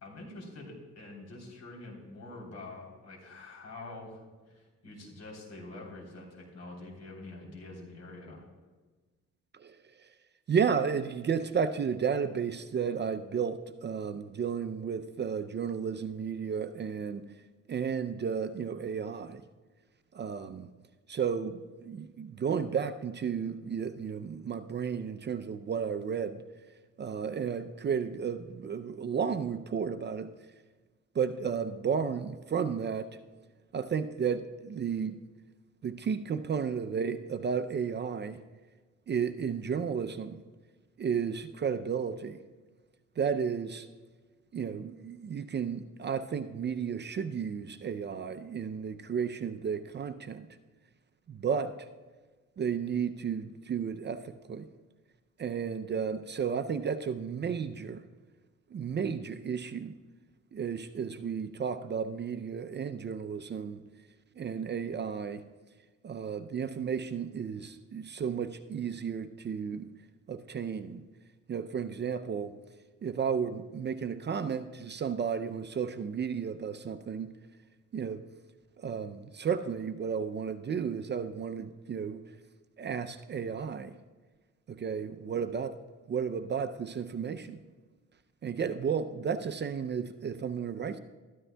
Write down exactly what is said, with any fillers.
I'm interested in just hearing more about like how you suggest they leverage that technology, if you have any ideas in the area. Yeah, it gets back to the database that I built, um, dealing with uh, journalism, media, and and uh, you know A I. Um, so going back into you know my brain in terms of what I read, uh, and I created a, a long report about it. But uh, borrowing from that, I think that the the key component of a, about A I in, in journalism is credibility. That is, you know, you can, I think media should use A I in the creation of their content, but they need to do it ethically. And uh, so I think that's a major, major issue as, as we talk about media and journalism and A I. Uh, the information is so much easier to obtain. You know, for example, if I were making a comment to somebody on social media about something, you know, um, certainly what I would want to do is I would want to, you know, ask A I, okay, what about what about this information? And get it. Well, that's the same if, if I'm going to write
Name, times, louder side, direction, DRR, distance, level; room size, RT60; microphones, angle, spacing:
voice 1, 0.0-8.5, left 2 dB, 60° left, -1 dB, 3.5 m, -46 dB
voice 2, 9.5-10.1 10.5-17.2 17.7-19.4 20.1-20.7 21.1-26.4 27.0-30.3 31.1-33.1 33.7-35.2 35.8-38.4 39.1-40.4 41.0-42.4 43.2-43.9 44.5-50.5 51.3-51.9 52.6-54.7 55.4-58.0 58.7-59.9 60.5-63.8 64.4-65.4 66.0-69.9 70.3-71.0 71.5-72.5 73.0-77.3 77.9-78.2 78.8-82.2 82.8-83.9 84.7-85.8 86.1-87.6 88.4-91.0, right 6 dB, 35° right, 9 dB, 0.5 m, -33 dB
13.5 x 12.5 x 2.3 m, 1.3 s
cardioid pair, 90°, 30 cm